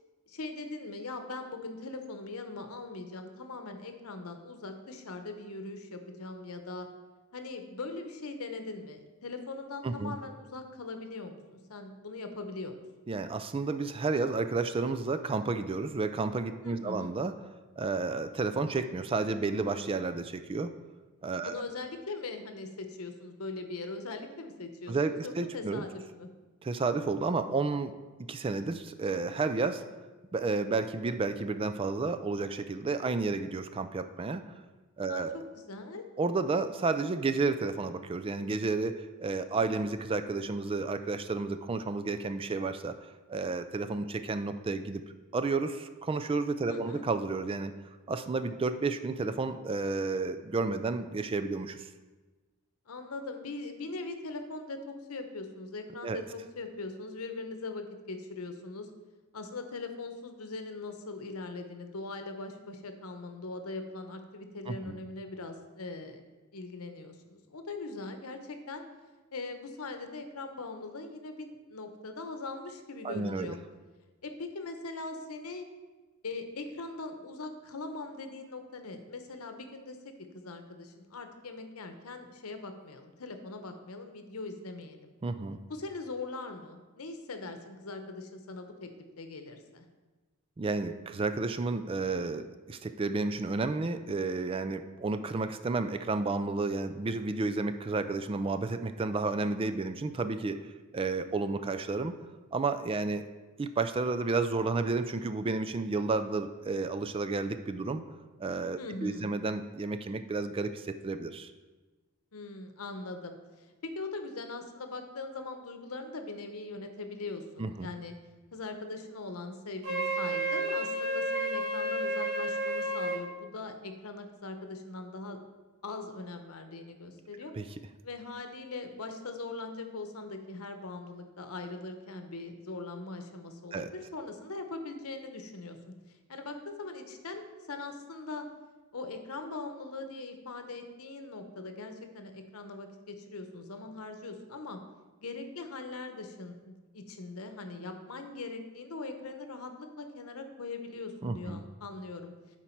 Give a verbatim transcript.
Şey dedin mi, "Ya, ben bugün telefonumu yanıma almayacağım, tamamen ekrandan uzak, dışarıda bir yürüyüş yapacağım." ya da, hani, böyle bir şey denedin mi? Telefonundan Hı hı. tamamen uzak kalabiliyor musun? Sen bunu yapabiliyor musun? Yani, aslında biz her yaz arkadaşlarımızla kampa gidiyoruz ve kampa Hı gittiğimiz hı. alanda, eee, telefon çekmiyor. Sadece belli başlı yerlerde çekiyor. Eee Bunu özellikle mi, hani, seçiyorsunuz böyle bir yeri? Özellikle mi seçiyorsunuz Özellikle yoksa seçmiyoruz. tesadüf mü? Tesadüf oldu ama on iki senedir, eee, her yaz be eee, belki bir belki birden fazla olacak şekilde aynı yere gidiyoruz kamp yapmaya. Eee, A, çok güzel. orada da sadece geceleri telefona bakıyoruz. Yani geceleri, eee, ailemizi, kız arkadaşımızı, arkadaşlarımızı, konuşmamız gereken bir şey varsa, eee, telefonu çeken noktaya gidip arıyoruz, konuşuyoruz ve Hı telefonumuzu hı. kaldırıyoruz. Yani aslında bir dört beş gün telefon, eee, görmeden yaşayabiliyormuşuz. Anladım. Bir bir nevi telefon detoksu yapıyorsunuz, ekran Evet. detoksu yapıyorsunuz, birbirinize vakit geçiriyorsunuz. Aslında telefonsuz düzenin nasıl ilerlediğini, doğayla baş başa kalmanın, doğada yapılan Hı aktivitelerin hı. önemine biraz, eee, ilgileniyorsunuz. O da güzel. Gerçekten, eee, bu sayede de ekran bağımlılığın yine bir noktada azalmış gibi Aynen öyle. görünüyor. E, peki mesela seni, eee, ekrandan uzak kalamam dediğin nokta ne? Mesela bir gün dese ki kız arkadaşın, "Artık yemek yerken şeye bakmayalım, telefona bakmayalım, video izlemeyelim." Hı hı. Bu seni zorlar mı? Ne hissedersin kız arkadaşın sana bu teklifle gelirse? Yani, kız arkadaşımın, eee, istekleri benim için önemli. Eee, yani, onu kırmak istemem. Ekran bağımlılığı, yani, bir video izlemek kız arkadaşımla muhabbet etmekten daha önemli değil benim için. Tabii ki, eee, olumlu karşılarım ama, yani, ilk başlarda biraz zorlanabilirim çünkü bu benim için yıllardır, eee, alışılageldik bir durum. Eee, Hı video hı. izlemeden yemek yemek biraz garip hissettirebilir. Hımm, anladım. Peki o da güzel. Aslında baktığın zaman duygularını da bir nevi Hı yönetebiliyorsun. hı. Yani kız arkadaşına olan sevgin, saygın aslında senin ekrandan uzaklaşmanı sağlıyor. Bu da ekrana kız arkadaşından daha az önem verdiğini gösteriyor Peki. ve hâliyle başta zorlanacak olsan da ki her bağımlılıkta ayrılırken bir zorlanma aşaması olabilir, Evet. sonrasında yapabileceğini düşünüyorsun. Yani baktığın zaman içten sen aslında o ekran bağımlılığı diye ifade ettiğin noktada gerçekten ekranla vakit geçiriyorsun, zaman harcıyorsun ama gerekli hâller dışın içinde, hani, yapman gerektiğinde o ekranı rahatlıkla kenara Hı koyabiliyorsun diyor hı. an anlıyorum.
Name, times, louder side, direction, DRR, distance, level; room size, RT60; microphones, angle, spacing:
voice 1, 0.3-6.9 7.3-12.9 16.6-17.1 21.4-26.3 35.1-36.0 46.7-47.0 52.9-58.9 59.3-66.2 66.5-68.8 69.3-73.6 74.2-75.7 76.2-80.0 80.3-85.1 85.7-88.9 89.2-89.9 108.8-109.3 112.3-118.1 118.5-125.4 125.8-127.5 128.0-135.9 136.3-138.5 138.9-144.8 145.2-152.3, left 3 dB, 85° left, 7 dB, 0.9 m, -41 dB
voice 2, 9.8-10.2 13.1-17.3 17.8-20.7 21.2-21.6 24.9-25.8 26.6-28.0 28.3-29.8 30.3-34.5 35.0-35.4 36.2-43.0 43.3-45.0 45.3-47.7 48.1-51.9 56.0-56.2 64.7-65.0 73.0-73.6 85.2-85.6 90.6-100.6 100.9-102.1 102.5-103.2 103.6-108.0 108.4-111.5 117.6-117.9 127.6-127.7 133.7-133.9 151.2-151.6, right 3 dB, 25° right, 10 dB, 0.4 m, -31 dB
Wind instrument woodwind instrument, 119.8-123.2, right 1 dB, 75° right, 1.9 m, -31 dB
11.0 x 4.5 x 4.5 m, 1.2 s
head